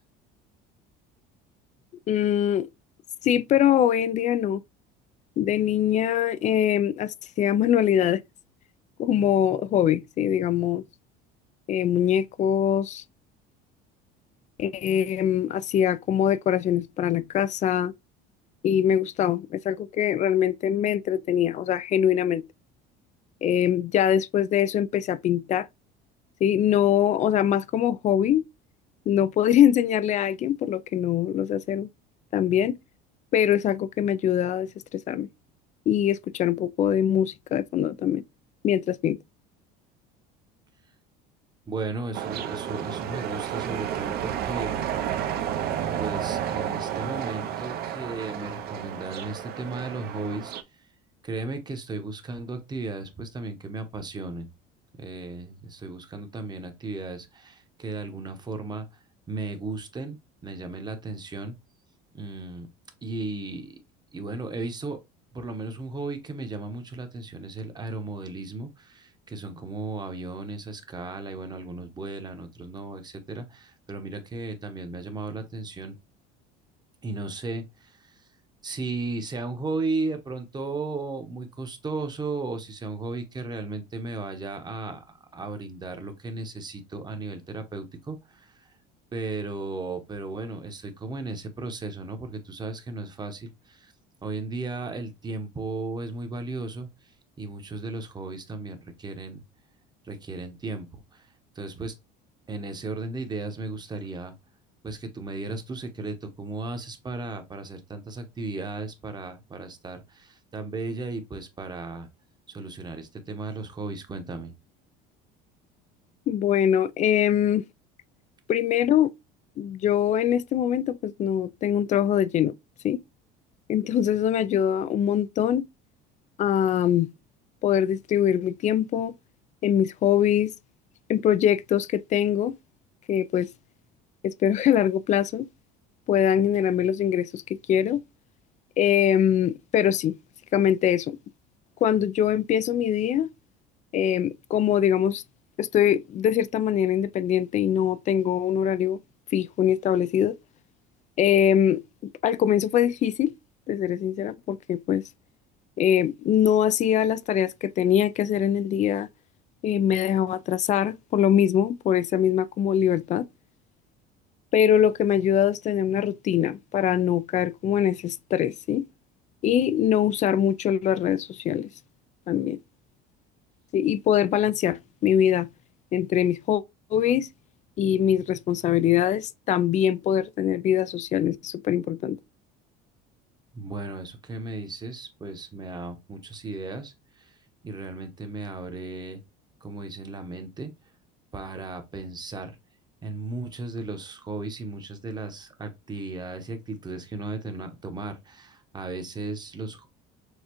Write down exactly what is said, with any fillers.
Mm, sí, pero hoy en día no. De niña em, hacía manualidades como hobby, sí, digamos, eh, muñecos, em, hacía como decoraciones para la casa y me gustaba. Es algo que realmente me entretenía, o sea, genuinamente. Em, ya después de eso empecé a pintar, sí, no, o sea, más como hobby. No podría enseñarle a alguien, por lo que no lo sé hacer tan bien, pero es algo que me ayuda a desestresarme y escuchar un poco de música de fondo también, mientras pinto. Bueno, eso, eso, eso me gusta sobre todo porque pues en este momento que me recomendaron este tema de los hobbies, créeme que estoy buscando actividades pues también que me apasionen. Eh, estoy buscando también actividades que de alguna forma me gusten, me llamen la atención. Mm, y, y bueno, he visto por lo menos un hobby que me llama mucho la atención es el aeromodelismo, que son como aviones a escala y bueno, algunos vuelan, otros no, etcétera. Pero mira que también me ha llamado la atención y no sé si sea un hobby de pronto muy costoso o si sea un hobby que realmente me vaya a, a brindar lo que necesito a nivel terapéutico, pero, pero bueno, estoy como en ese proceso, ¿no? Porque tú sabes que no es fácil. Hoy en día el tiempo es muy valioso y muchos de los hobbies también requieren, requieren tiempo. Entonces, pues en ese orden de ideas me gustaría pues que tú me dieras tu secreto, cómo haces para, para hacer tantas actividades, para, para estar tan bella y pues para solucionar este tema de los hobbies, cuéntame. Bueno, em, primero, yo en este momento pues no tengo un trabajo de lleno, ¿sí? Entonces eso me ayuda un montón a poder distribuir mi tiempo en mis hobbies, en proyectos que tengo, que pues espero que a largo plazo puedan generarme los ingresos que quiero. Em, pero sí, básicamente eso. Cuando yo empiezo mi día, em, como digamos, estoy de cierta manera independiente y no tengo un horario fijo ni establecido, em, al comienzo fue difícil, de ser sincera, porque pues eh, no hacía las tareas que tenía que hacer en el día, eh, me dejaba atrasar por lo mismo, por esa misma como libertad, pero lo que me ha ayudado es tener una rutina para no caer como en ese estrés, ¿sí? Y no usar mucho las redes sociales también, ¿sí? Y poder balancear mi vida entre mis hobbies y mis responsabilidades, también poder tener vida social es súper importante. Bueno, eso que me dices, pues me da muchas ideas y realmente me abre, como dicen, la mente para pensar en muchos de los hobbies y muchas de las actividades y actitudes que uno debe tena- tomar. A veces los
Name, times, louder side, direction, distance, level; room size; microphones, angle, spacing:
voice 1, 2.1-2.7 3.2-4.6 5.4-8.2 9.0-10.8 11.7-13.0 14.6-17.9 18.6-22.5 23.4-25.7 26.4-28.4 29.1-31.9 32.3-32.8 33.3-35.3 35.9-38.2 38.6-39.2 116.3-117.6 118.5-119.1 119.6-122.5 122.8-123.0 123.7-125.7 126.4-127.1 127.6-129.1 129.6-130.5 131.1-132.6 133.1-133.5 134.2-135.5 136.1-138.0 138.8-140.1 140.5-141.2 141.8-143.3 143.9-145.2 145.6-149.0 149.3-150.4 151.2-151.8 152.2-153.3 153.7-155.0 155.8-159.1 159.6-163.3 164.5-168.9 169.4-171.7 172.3-172.6 173.7-175.5 175.9-176.6 176.9-177.3 177.8-182.2, left 10 dB, 35° left, 0.4 m, -23 dB
voice 2, 41.7-44.9 46.0-50.5 51.2-54.5 55.0-58.9 59.3-60.2 60.4-61.5 62.1-62.7 63.0-63.8 64.1-65.0 65.3-76.0 77.0-78.2 78.6-85.0 85.3-88.7 89.1-93.9 94.2-96.9 97.4-99.4 100.0-101.3 101.5-101.9 102.5-104.3 104.8-112.1 112.5-114.5 183.5-187.4 187.6-189.2 189.6-190.7 191.3-192.6 193.0-199.9, right 3 dB, 20° right, 1.0 m, -35 dB
sound 1, 42.1-50.6, right 10 dB, 50° right, 0.6 m, -31 dB
6.5 x 2.3 x 3.0 m
cardioid pair, 125°, 21 cm